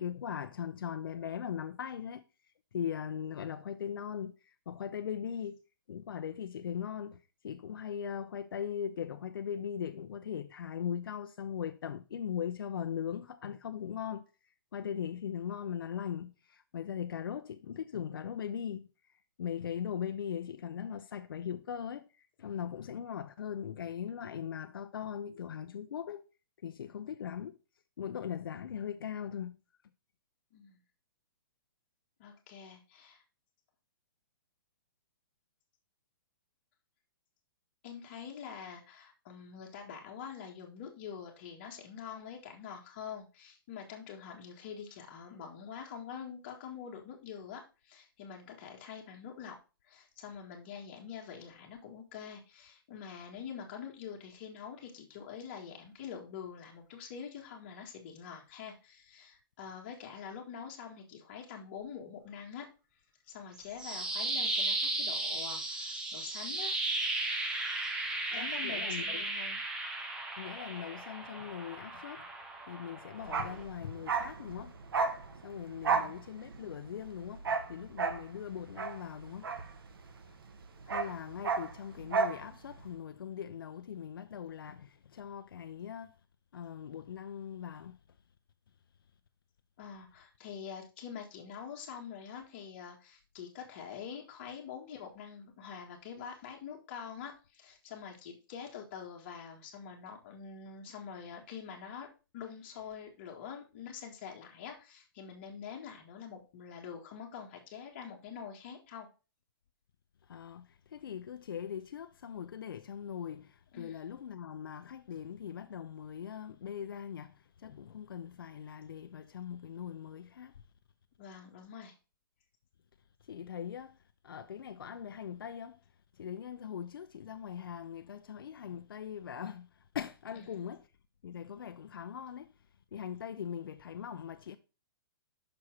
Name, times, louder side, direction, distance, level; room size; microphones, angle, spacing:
voice 1, 0.0-2.2 2.7-4.4 4.7-5.6 5.9-14.2 14.7-18.9 19.4-22.1 22.4-26.2 26.6-27.6 28.0-29.6 68.3-69.2 70.4-72.3 72.7-74.7 75.4-79.5 80.9-86.1 86.5-88.0 110.3-120.5 123.3-124.0 124.2-125.8 126.2-129.7 129.9-130.8 131.2-132.5 132.9-134.6, left 8 dB, 75° left, 0.6 m, -40 dB
voice 2, 32.2-33.2 37.8-49.6 49.8-62.7 63.3-66.8 68.3-69.6 75.9-76.2 89.8-102.1 102.3-109.1 113.7-114.0 121.2-121.9 130.3-130.6, left 7 dB, 30° left, 1.6 m, -45 dB
sound 1, 63.5-73.6, right 2 dB, 5° right, 0.6 m, -35 dB
Bark, 73.2-80.2 80.5-82.4 82.7-82.8, right 5 dB, 80° right, 1.3 m, -33 dB
6.2 x 4.3 x 6.1 m
hypercardioid pair, 175°, 12 cm